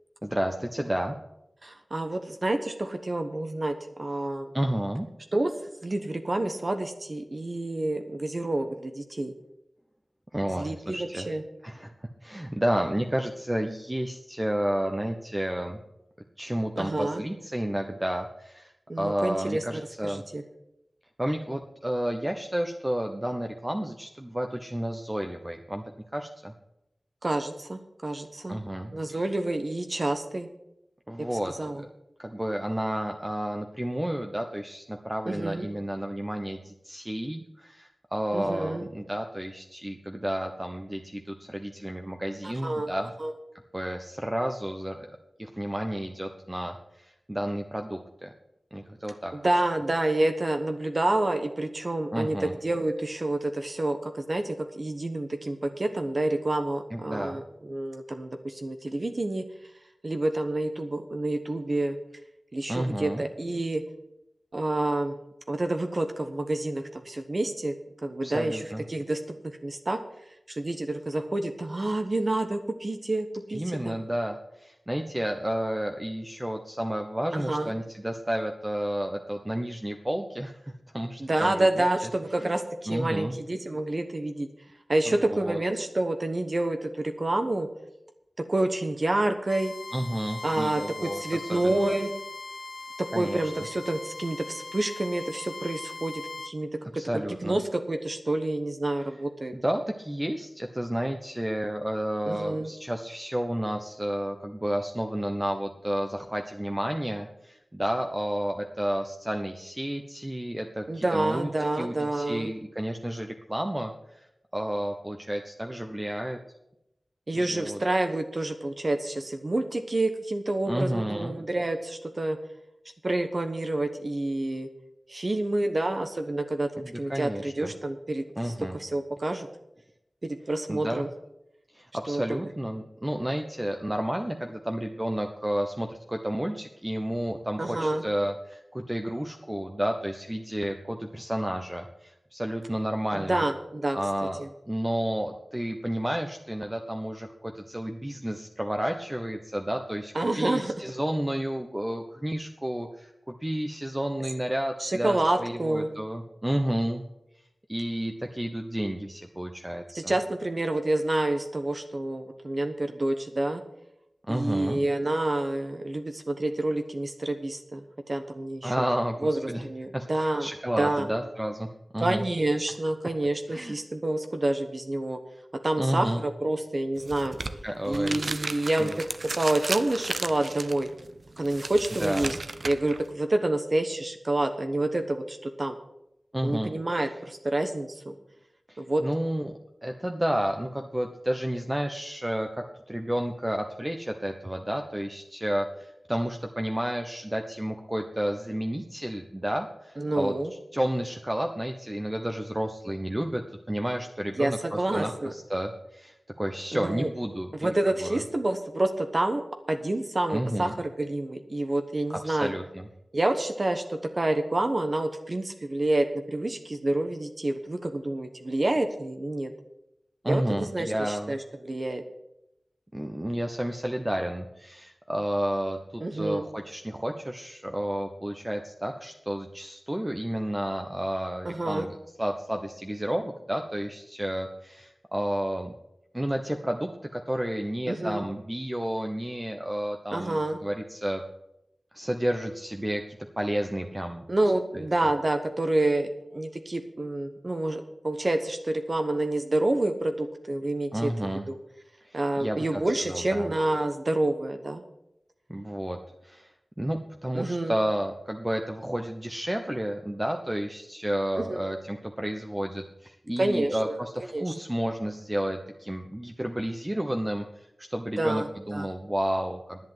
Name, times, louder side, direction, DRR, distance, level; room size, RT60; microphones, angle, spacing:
voice 1, 0.2-1.2 4.5-5.1 10.3-11.3 11.6-11.9 12.2-15.8 16.4-20.2 21.2-25.8 26.1-26.5 28.5-29.2 31.1-31.9 32.2-43.1 43.7-45.1 45.4-48.3 48.7-49.3 52.1-52.5 56.9-57.4 62.7-63.2 68.2-68.8 73.5-81.8 82.4-82.5 82.9-83.4 85.1-85.6 89.9-91.8 93.1-93.5 96.9-97.6 99.5-111.5 111.8-114.3 114.5-116.4 117.3-117.8 120.7-121.3 126.8-127.7 128.4-128.8 130.7-131.0 131.7-143.4 143.9-157.0 157.7-160.1 164.3-164.8 168.6-169.7 169.9-171.7 171.9-172.2 173.5-173.7 175.8-176.2 177.6-178.2 178.8-179.0 182.0-182.4 186.3-186.7 188.7-189.5 189.8-192.5 192.9-200.3 200.7-203.4 203.7-208.2 210.3-210.7 212.2-212.9 220.2-221.3 222.9-235.7 236.1-241.2 241.9-244.2 244.7-244.8 250.9-251.5 252.0-252.8 253.1-253.5 255.5-256.5 256.8-269.9, right 1 dB, 20° right, 4 dB, 1.0 m, -31 dB
voice 2, 1.6-4.5 5.3-5.5 5.8-9.3 10.6-11.4 16.8-17.2 18.9-20.4 27.2-28.6 28.9-30.5 31.6-31.8 35.2-35.7 38.3-38.9 42.4-42.9 43.2-43.3 49.4-59.4 60.0-62.0 62.5-63.8 64.5-65.1 65.5-67.7 68.0-69.2 69.6-70.0 70.5-74.0 77.3-77.7 81.2-84.5 84.9-86.9 87.2-87.7 88.5-89.7 90.4-92.1 93.1-96.7 96.9-97.0 97.4-99.5 102.3-102.7 110.9-112.5 117.3-122.4 123.0-124.7 125.1-129.5 130.2-131.1 132.1-132.4 137.6-138.0 143.1-144.0 144.4-144.5 150.1-150.7 154.8-155.9 159.9-163.6 164.3-168.9 169.2-170.5 170.8-171.1 172.0-175.2 175.6-177.3 177.9-178.9 179.4-180.9 181.4-182.3 182.6-185.8 186.4-188.1 188.8-189.0 200.0-200.5 204.4-205.3 206.7-207.1 207.6-212.5 213.1-219.5 220.2-221.4 221.6-222.0 226.0-226.4 231.4-231.9 237.9-238.2 240.1-240.6 244.3-251.1 251.5-251.6 252.1-254.8 257.3-257.7 261.4-261.6 263.4-264.0 264.3-264.5 268.2-268.5 268.7-268.9, right 2 dB, 50° right, 6 dB, 1.1 m, -28 dB
Bowed string instrument, 89.4-96.5, left 3 dB, 70° left, 0.7 m, -40 dB
sound 1, 177.0-183.1, right 3 dB, 70° right, 0.8 m, -35 dB
11.0 x 8.5 x 7.6 m, 0.85 s
wide cardioid pair, 60°, 0 cm